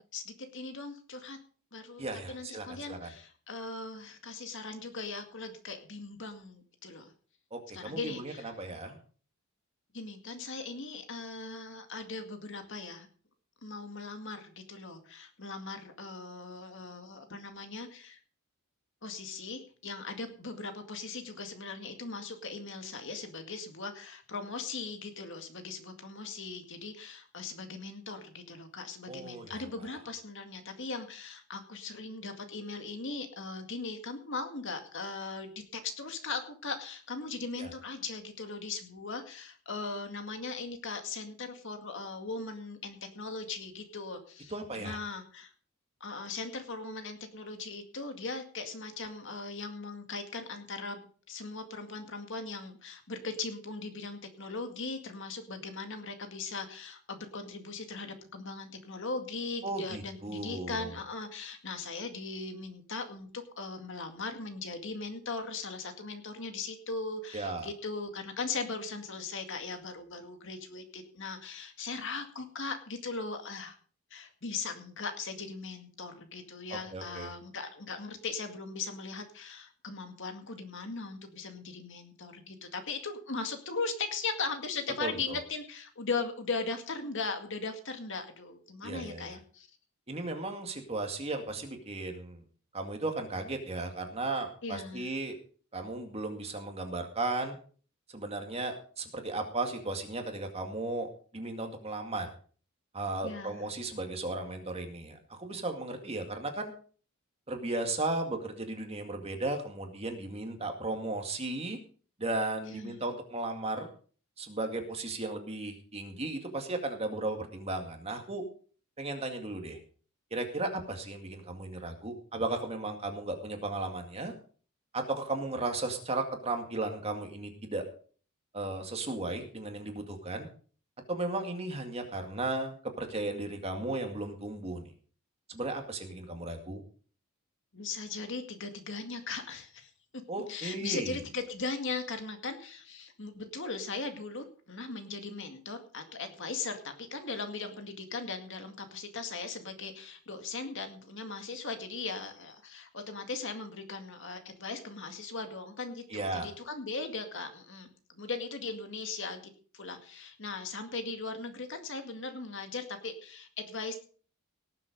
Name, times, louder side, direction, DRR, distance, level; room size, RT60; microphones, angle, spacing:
voice 1, 0.0-1.4 1.7-7.1 7.7-8.5 9.9-13.1 13.6-18.2 19.0-45.5 46.0-51.0 51.3-73.8 74.1-89.7 94.6-95.1 103.2-103.6 112.6-113.0 137.7-139.9 140.5-164.0, left 4 dB, 60° left, 6 dB, 2.1 m, -39 dB
voice 2, 2.0-3.1 7.5-9.0 29.1-29.6 37.6-37.7 44.5-45.0 59.6-60.9 67.3-67.7 76.7-77.3 85.0-85.4 88.8-89.4 90.1-92.4 92.7-95.4 95.7-97.6 98.1-102.3 102.9-106.7 107.5-111.8 112.2-113.9 114.4-118.4 119.0-119.8 120.3-124.3 124.9-127.8 128.5-130.5 131.1-134.9 135.5-136.8 140.3-141.2 156.1-156.5, right 2 dB, 30° right, 4 dB, 2.2 m, -35 dB
18.0 x 7.6 x 5.2 m, 0.42 s
head